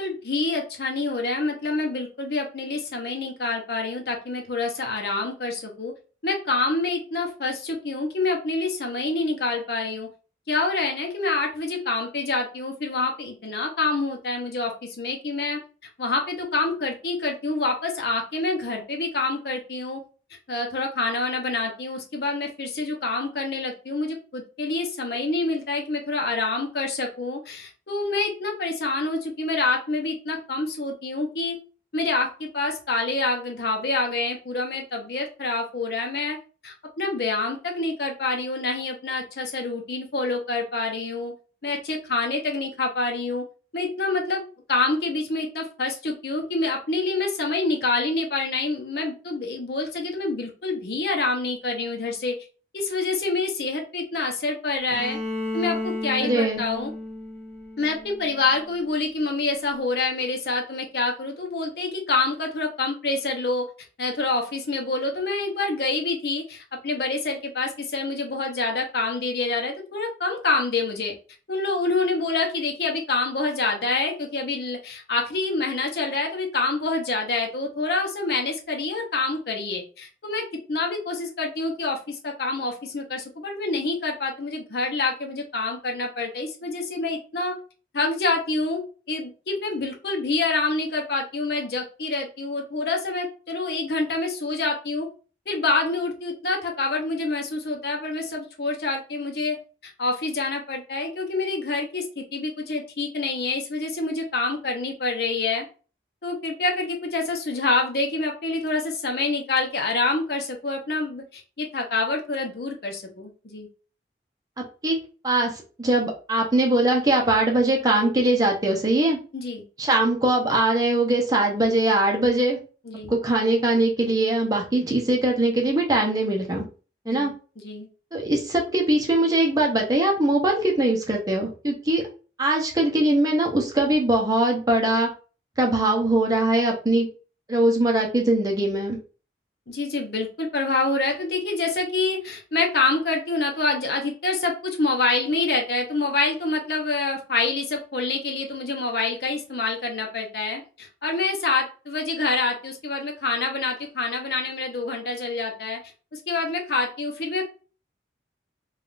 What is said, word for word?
भी अच्छा नहीं हो रहा है, मतलब मैं बिल्कुल भी अपने लिए समय निकाल पा रही हूँ ताकि मैं थोड़ा-सा आराम कर सकूँ। मैं काम में इतना फँस चुकी हूँ कि मैं अपने लिए समय ही नहीं निकाल पा रही हूँ। क्या हो रहा है ना कि मैं आठ बजे काम पे जाती हूँ, फिर वहाँ पे इतना काम होता है मुझे ऑफ़िस में कि मैं वहाँ पे तो काम करती ही करती हूँ, वापस आके मैं घर पे भी काम करती हूँ। अ, थोड़ा खाना-वाना बनाती हूँ, उसके बाद मैं फिर से जो काम करने लगती हूँ, मुझे खुद के लिए समय ही नहीं मिलता है कि मैं थोड़ा आराम कर सकूँ। तो मैं इतना परेशान हो चुकी हूँ, मैं रात में भी इतना कम सोती हूँ कि मेरे आँख के पास काले आ ग धब्बे आ गए हैं, पूरा मेरा तबीयत ख़राब हो रहा है। मैं अपना व्यायाम तक नहीं कर पा रही हूँ, ना ही अपना अच्छा-सा रूटीन फ़ॉलो कर पा रही हूँ। मैं अच्छे खाने तक नहीं खा पा रही हूँ। मैं इतना मतलब काम के बीच में इतना फँस चुकी हूँ कि मैं अपने लिए मैं समय निकाल ही नहीं पा रही, ना ही मैं तो बे बोल सके तो मैं बिल्कुल भी आराम नहीं कर रही हूँ इधर से। इस वज़ह से मेरी सेहत पे इतना असर पड़ रहा है, कि मैं आपको क्या ही अरे! बताऊँ। मैं अपने परिवार को भी बोली कि मम्मी ऐसा हो रहा है मेरे साथ, तो मैं क्या करूँ? तो बोलते हैं कि काम का थोड़ा कम प्रेशर लो, अ, थोड़ा ऑफ़िस में बोलो। तो मैं एक बार गई भी थी अपने बड़े सर के पास कि सर मुझे बहुत ज़्यादा काम दे दिया जा रहा है, तो थोड़ा कम काम दें मुझे। उन लोग उन्होंने बोला कि देखिए अभी काम बहुत ज़्यादा है, क्योंकि अभी ल आखिरी महीना चल रहा है, तो अभी काम बहुत ज़्यादा है, तो थोड़ा-सा मैनेज करिए और काम करिए। तो मैं कितना भी कोशिश करती हूँ कि ऑफ़िस का काम ऑफ़िस में कर सकूँ, बट मैं नहीं कर पाती, मुझे घर लाके मुझे काम करना पड़ता है। इस वज़ह से मैं इतना थक जाती हूँ कि कि मैं बिल्कुल भी आराम नहीं कर पाती हूँ, मैं जगती रहती हूँ। थोड़ा-सा मैं चलो एक घंटा मैं सो जाती हूँ, फिर बाद में उठती हूँ, इतना थकावट मुझे महसूस होता है, पर मैं सब छोड़-छाड़ के मुझे ऑफ़िस जाना पड़ता है, क्योंकि मेरे घर की स्थिति भी कुछ ठीक नहीं है, इस वज़ह से मुझे काम करनी पड़ रही है। तो कृपया करके कुछ ऐसा सुझाव दें कि मैं अपने लिए थोड़ा-सा समय निकाल के आराम कर सकूँ और अपना ब ये थकावट थोड़ा दूर कर सकूँ। जी। आपके पास जब आपने बोला कि आप आठ बजे काम के लिए जाते हो, सही है? जी, शाम को आप आ रहे होगे सात बजे या आठ बजे, जी, आपको खाने खाने के लिए या बाकी चीज़ें करने के लिए भी टाइम नहीं मिल रहा, है जी, ना? जी। तो इस सब के बीच में मुझे एक बात बताइए, आप मोबाइल कितना यूज़ करते हो? क्योंकि आजकल के दिन में ना उसका भी बहुत बड़ा प्रभाव हो रहा है अपनी रोज़मर्रा की ज़िंदगी में। जी, जी, बिल्कुल प्रभाव हो रहा है। तो देखिए जैसा कि मैं काम करती हूँ ना, तो आज अधिकतर सब कुछ मोबाइल में ही रहता है। तो मोबाइल तो मतलब फ़ाइल ये सब खोलने के लिए तो मुझे मोबाइल का ही इस्तेमाल करना पड़ता है। और मैं सात बजे घर आती हूँ, उसके बाद मैं खाना बनाती हूँ, खाना बनाने में मेरा दो घंटा चल जाता है। उसके बाद मैं खाती हूँ, फिर मैं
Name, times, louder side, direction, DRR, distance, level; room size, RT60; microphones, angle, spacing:
voice 1, 0.0-5.9 6.2-10.1 10.5-15.6 16.0-20.0 20.5-31.6 31.9-36.4 36.6-41.3 41.6-43.4 43.7-44.4 44.7-52.4 52.7-55.2 55.5-56.9 57.8-63.7 64.0-71.1 71.5-87.6 87.9-88.8 89.1-95.1 95.5-99.6 99.8-105.7 106.2-113.7 119.3-119.6 122.8-123.1 127.1-127.9 139.7-155.8 156.1-157.4, left 3 dB, 60° left, 2 dB, 0.7 m, -27 dB
Bowed string instrument, 54.9-58.7, left 2 dB, 20° left, 1.3 m, -33 dB
voice 2, 56.2-56.6 114.8-115.0 115.2-119.2 119.8-122.6 123.1-126.6 127.1-127.3 128.1-132.0 132.4-135.1 135.6-137.1 137.5-139.0, right 1 dB, 20° right, 0 dB, 0.6 m, -21 dB
3.4 x 2.3 x 2.4 m, 0.36 s
head